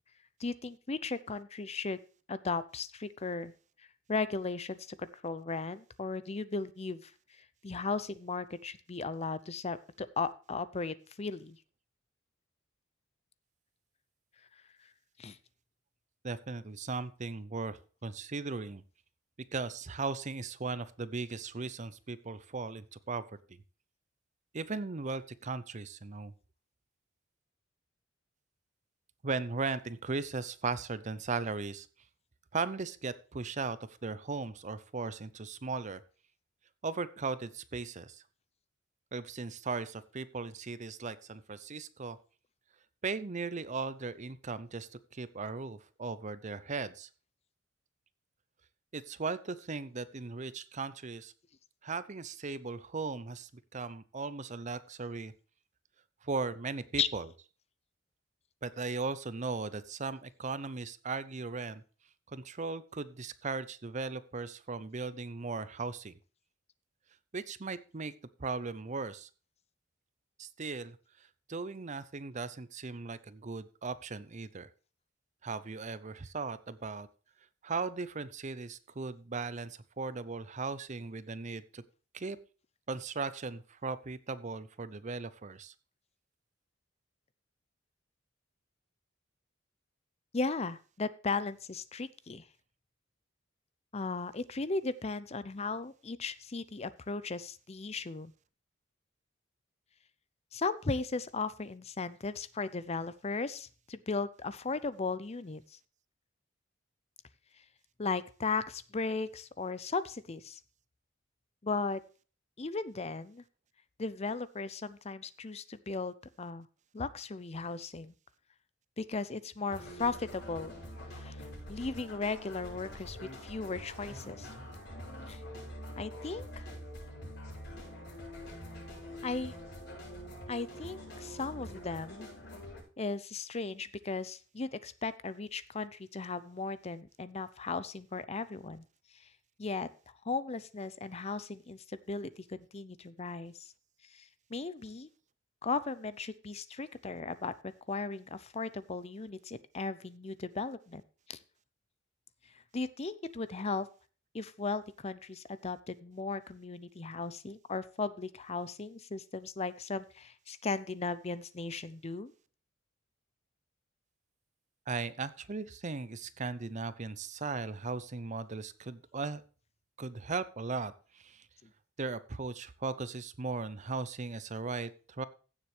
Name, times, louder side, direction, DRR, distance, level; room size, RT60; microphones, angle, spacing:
voice 1, 0.4-2.0 2.3-3.5 4.1-7.1 7.4-11.6 15.2-15.4 57.0-57.1 90.3-92.4 93.9-98.3 100.5-105.8 108.0-110.6 111.6-112.0 112.6-113.4 114.0-116.7 116.9-118.1 119.0-120.7 121.1-124.5 125.3-125.4 126.0-126.7 129.2-129.5 130.5-132.3 133.0-138.8 139.6-139.9 140.2-143.7 144.1-145.1 145.6-151.0 151.3-151.4 152.7-153.9 154.3-162.3, left 4 dB, 30° left, 16 dB, 0.6 m, -36 dB
voice 2, 16.2-18.8 19.5-23.3 24.5-26.3 29.2-31.9 32.5-36.0 36.8-38.2 39.1-42.2 43.0-47.1 48.9-51.3 51.8-55.3 56.2-57.3 58.6-61.8 62.3-66.1 67.3-68.1 68.4-69.3 70.4-71.0 71.5-74.7 75.4-77.1 77.6-81.8 82.1-82.4 82.9-85.7 164.9-169.4 170.0-171.5 172.0-175.2, right 4 dB, 40° right, 16 dB, 0.6 m, -37 dB
sound 1, 119.7-132.8, equal, 60° left, 6.1 m, -45 dB
16.0 x 7.4 x 3.3 m, 0.36 s
head